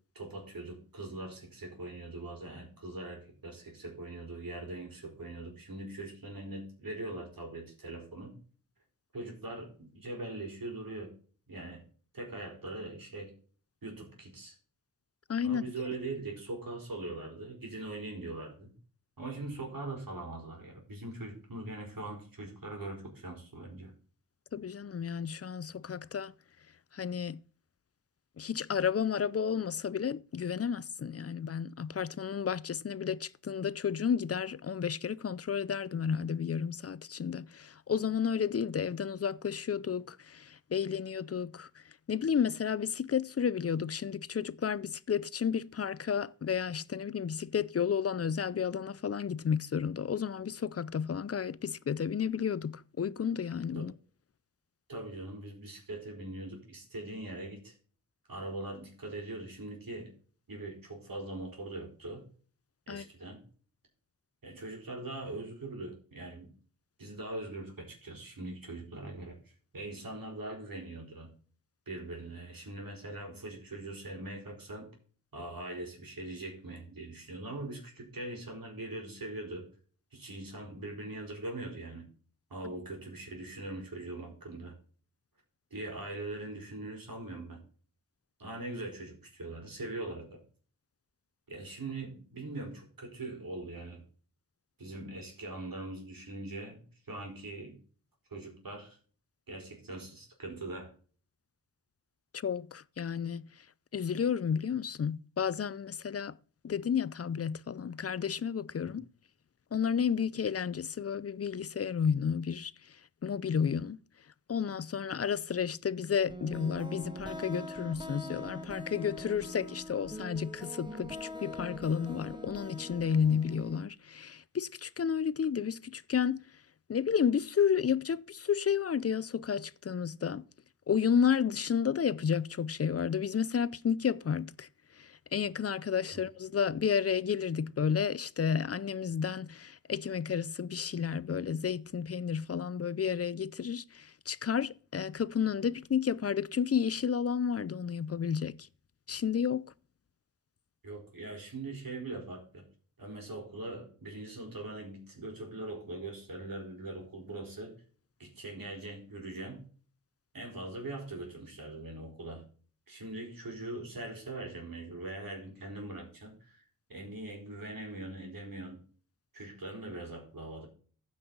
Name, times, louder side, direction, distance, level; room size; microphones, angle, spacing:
voice 1, 0.1-8.3 9.1-11.1 11.5-11.8 12.1-13.3 13.8-14.5 15.4-18.7 19.2-23.9 53.7-53.8 54.9-57.7 58.3-60.1 60.5-62.2 62.9-63.4 64.4-66.5 67.0-71.3 71.9-74.9 75.3-79.7 80.1-82.1 82.5-84.7 85.7-87.6 88.4-90.4 91.5-94.0 94.8-97.8 98.3-99.0 99.5-100.9 136.1-136.2 150.8-152.6 153.0-157.7 158.2-159.6 160.3-162.4 162.9-166.6 166.9-168.8 169.3-170.7, right 2 dB, 75° right, 4.1 m, -41 dB
voice 2, 15.3-15.6 24.5-26.3 26.9-27.4 28.4-41.7 42.1-53.9 62.9-63.1 102.3-103.5 103.9-106.4 106.6-109.0 109.7-113.0 113.2-114.0 114.5-126.4 126.9-130.4 130.9-134.7 135.0-148.7 149.1-149.7, left 7 dB, 45° left, 0.5 m, -31 dB
sound 1, 116.3-123.8, left 1 dB, 15° right, 1.5 m, -43 dB
15.0 x 5.6 x 3.8 m
wide cardioid pair, 75°, 35 cm